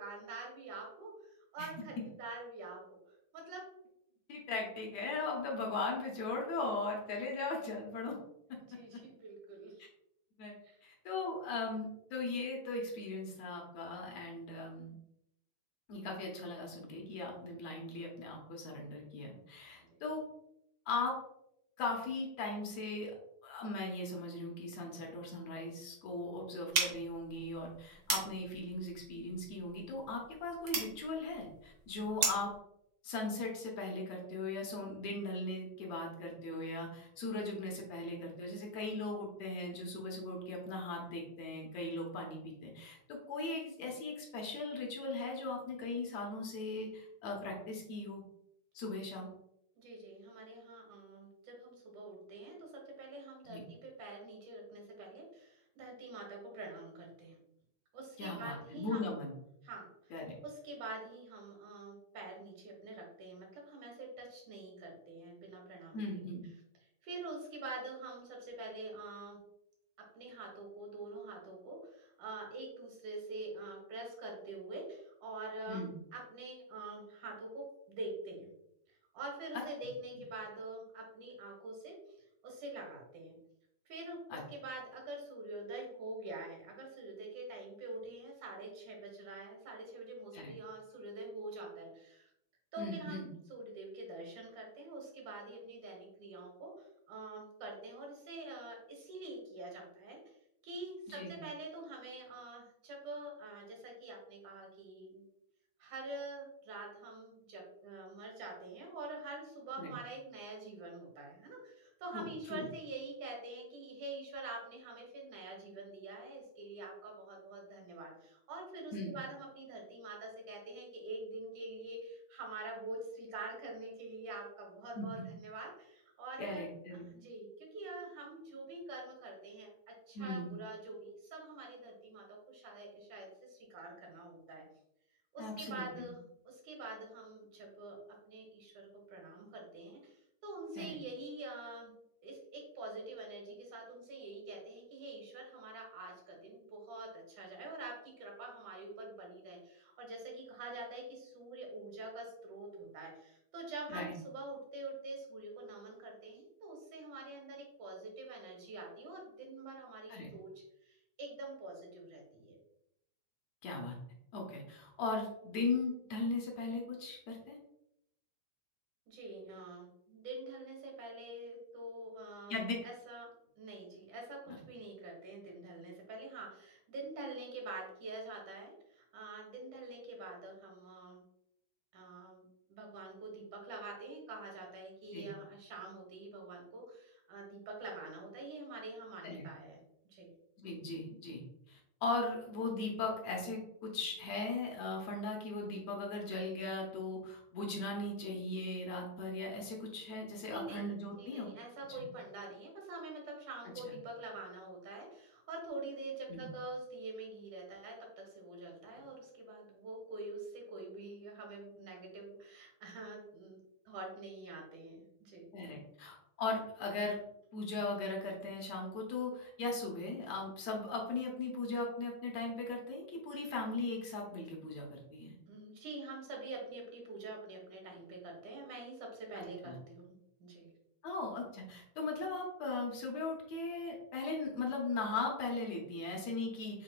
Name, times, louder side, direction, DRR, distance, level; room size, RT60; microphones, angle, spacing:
voice 1, 0.0-2.8 3.1-3.7 8.6-9.8 10.6-10.8 19.8-19.9 27.9-28.2 49.8-57.4 57.9-59.2 59.6-66.3 67.0-69.4 70.1-75.8 76.1-78.5 79.1-82.0 82.4-83.4 83.9-92.3 92.7-100.3 100.6-105.3 105.8-126.7 126.9-129.7 130.1-134.6 135.3-138.0 138.3-141.9 142.2-162.6 169.1-172.6 172.8-173.3 173.6-181.2 181.9-189.8 190.1-190.3 200.5-213.6 213.9-215.5 225.5-230.7, right 2 dB, 90° right, 0 dB, 2.8 m, -46 dB
voice 2, 4.3-8.2 8.5-8.8 10.4-10.5 10.8-14.9 15.9-20.2 20.9-21.2 21.8-23.1 23.4-32.5 33.0-48.2 48.7-49.3 53.5-53.7 58.2-59.4 60.1-60.4 65.9-66.5 75.7-76.0 79.5-79.6 84.3-84.4 90.3-90.5 92.8-93.3 101.1-101.4 109.8-109.9 112.1-112.7 118.9-119.2 125.0-125.2 126.4-127.1 130.2-130.5 135.4-136.1 140.8-141.0 153.9-154.1 160.1-160.3 163.6-164.0 164.3-167.6 172.5-172.8 174.5-174.6 185.1-185.3 189.2-189.5 190.6-191.4 191.7-201.5 202.0-202.1 203.9-204.0 206.3-206.5 215.5-217.2 217.5-225.4 229.4-229.8 231.0-236.8, left 3 dB, 70° left, 0 dB, 1.9 m, -38 dB
sound 1, 26.7-32.6, right 4 dB, 65° right, 1.2 m, -38 dB
5.8 x 3.9 x 2.2 m, 0.77 s
omnidirectional pair, 3.4 m